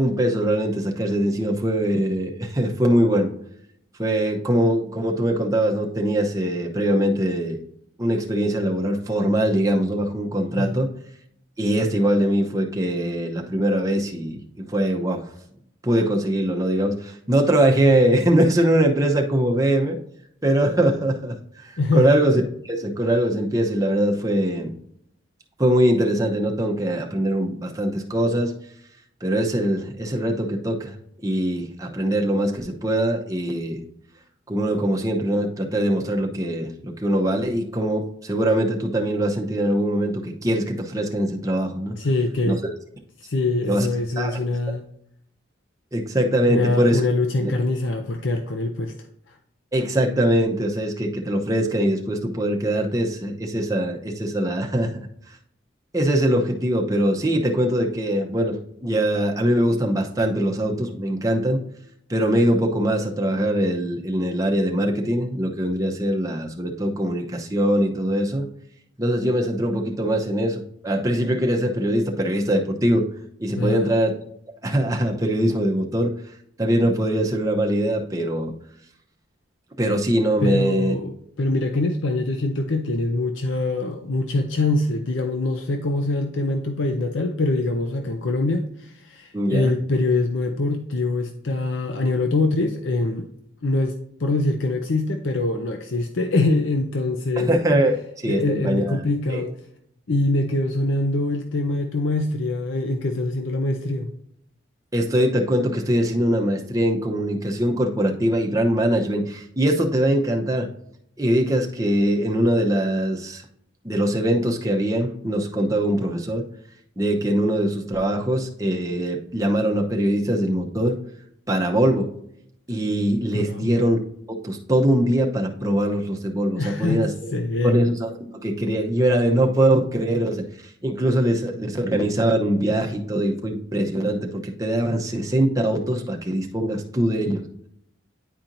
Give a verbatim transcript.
Un peso realmente sacarse de encima fue, fue muy bueno. Fue como, como tú me contabas, ¿no? Tenías eh, previamente una experiencia laboral formal, digamos, ¿no? Bajo un contrato. Y este igual de mí fue que la primera vez y, y fue, wow, pude conseguirlo, ¿no? Digamos, no trabajé, no es en una empresa como B M, pero con algo se empieza, con algo se empieza y la verdad fue, fue muy interesante, ¿no? Tengo que aprender un- bastantes cosas, pero es el, es el reto que toca y aprender lo más que se pueda y como, como siempre, ¿no? Tratar de mostrar lo que, lo que uno vale y como seguramente tú también lo has sentido en algún momento que quieres que te ofrezcan ese trabajo, ¿no? Sí, No sé que si sí, lo vas eso, a eso es aceptar. una, Exactamente, una, por eso. una lucha encarnizada por quedar con el puesto. Exactamente, o sea, es que, que te lo ofrezcan y después tú poder quedarte, es, es esa, es esa la, ese es el objetivo, pero sí, te cuento de que, bueno, ya a mí me gustan bastante los autos, me encantan, pero me he ido un poco más a trabajar el- en el área de marketing, lo que vendría a ser la, sobre todo comunicación y todo eso. Entonces yo me centré un poquito más en eso. Al principio quería ser periodista, periodista deportivo, y si podía Ah, entrar a periodismo de motor, también no podría ser una mala idea, pero, pero sí, no me... pero, pero mira que en España yo siento que tienes mucha, mucha chance. Digamos, no sé cómo sea el tema en tu país natal, pero digamos acá en Colombia, Ya, el periodismo deportivo está a nivel automotriz. Em, no es por decir que no existe, pero no existe. Entonces, sí, e- está e- es muy empañada. complicado. Sí. Y me quedó sonando el tema de tu maestría. ¿En qué estás haciendo la maestría? Estoy, te cuento que estoy haciendo una maestría en comunicación corporativa y brand management y esto te va a encantar. Y ubicas que en uno de las de los eventos que había nos contaba un profesor de que en uno de sus trabajos eh, llamaron a periodistas del motor para Volvo y les Wow. dieron autos todo un día para probarlos los de Volvo, o sea, podían hacer con Severo. esos autos lo que querían. Y yo era de no puedo creer, o sea, incluso les, les organizaban un viaje y todo, y fue impresionante porque te daban sesenta autos para que dispongas tú de ellos.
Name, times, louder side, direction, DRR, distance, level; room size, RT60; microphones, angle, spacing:
voice 1, 0.0-3.3 4.0-7.6 8.0-10.9 11.6-15.2 15.8-20.0 20.4-24.7 25.6-28.5 29.2-30.9 31.2-33.8 34.5-41.9 42.4-42.6 43.7-43.9 44.2-44.4 45.9-47.0 47.4-47.5 49.7-54.9 55.9-61.6 62.1-68.5 69.0-73.1 73.4-74.1 74.6-76.1 76.6-78.5 79.8-80.9 89.3-89.7 97.4-99.0 99.3-99.4 104.9-110.7 111.2-113.4 113.8-116.4 117.0-121.0 121.5-122.1 122.7-124.0 124.3-127.1 127.6-130.4 130.8-137.4, right 1 dB, 15° right, 1 dB, 0.8 m, -22 dB
voice 2, 21.8-22.1 42.0-42.6 43.2-44.8 46.5-48.9 73.6-74.0 80.4-93.3 93.6-97.5 98.3-99.5 100.1-104.1 123.3-123.7 126.5-127.0 127.3-127.9, left 2 dB, 75° left, 5 dB, 0.6 m, -24 dB
10.0 x 4.4 x 2.6 m, 0.72 s
head